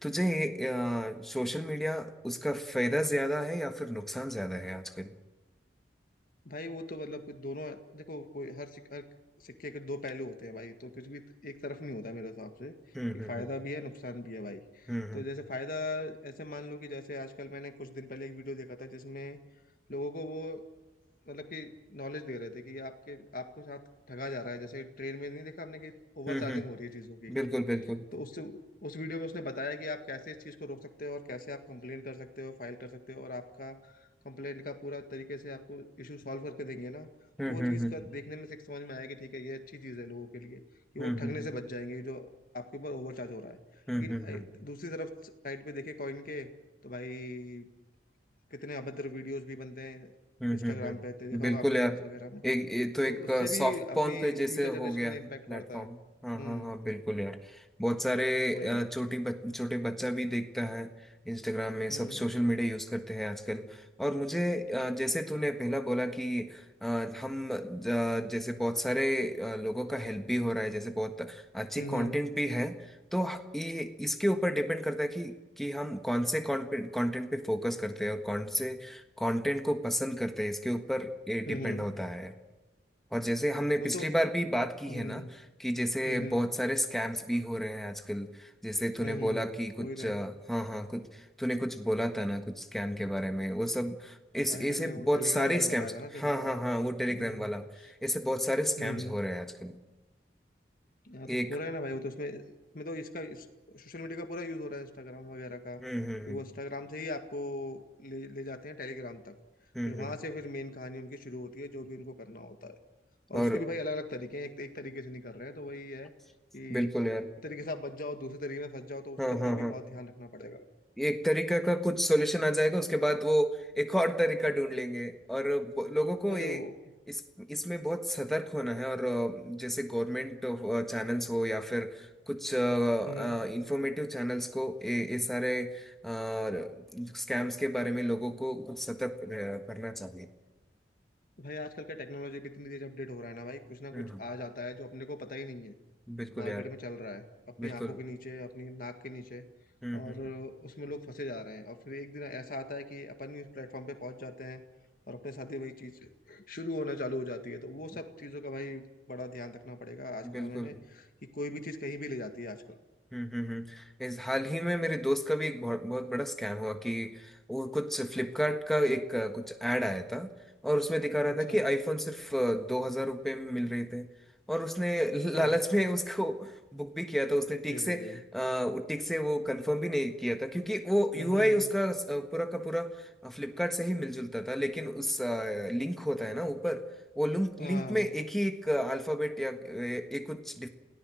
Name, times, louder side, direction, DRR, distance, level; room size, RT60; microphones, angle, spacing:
voice 1, 0.0-5.1 12.9-13.3 14.9-15.2 26.3-26.6 27.3-28.1 37.4-38.0 41.0-41.5 43.9-44.4 50.4-51.0 51.3-52.0 52.4-55.2 55.5-60.9 61.2-82.4 83.1-85.2 85.6-99.7 101.3-101.5 105.8-106.4 109.7-110.2 113.3-113.6 116.7-117.3 119.2-119.8 121.0-126.6 127.1-140.3 143.9-144.2 146.1-146.7 147.6-148.0 149.8-150.2 160.2-160.8 163.1-170.3 170.6-174.1 174.5-186.8 187.2-190.7, equal, ahead, 6 dB, 1.4 m, -31 dB
voice 2, 6.4-9.1 9.4-19.4 19.9-20.6 21.2-27.4 28.1-37.1 37.5-40.6 40.9-43.6 44.0-46.5 46.8-47.7 48.5-50.1 50.5-52.4 53.1-55.9 56.3-56.7 58.5-58.9 61.9-62.3 71.8-72.3 81.5-82.0 83.8-84.1 84.9-85.3 86.0-86.4 89.0-90.2 94.5-96.5 97.1-97.5 98.8-99.2 101.0-102.4 102.7-105.8 106.3-109.4 109.8-112.7 113.3-116.1 116.5-116.9 117.4-120.6 126.3-126.7 133.1-133.4 141.4-145.7 146.3-149.4 149.9-154.6 155.1-162.8 171.5-171.6 175.1-175.6 177.7-178.2 181.1-181.7 187.6-188.1, left 1 dB, 50° left, 6 dB, 1.8 m, -40 dB
28.0 x 18.0 x 6.4 m, 1.1 s
head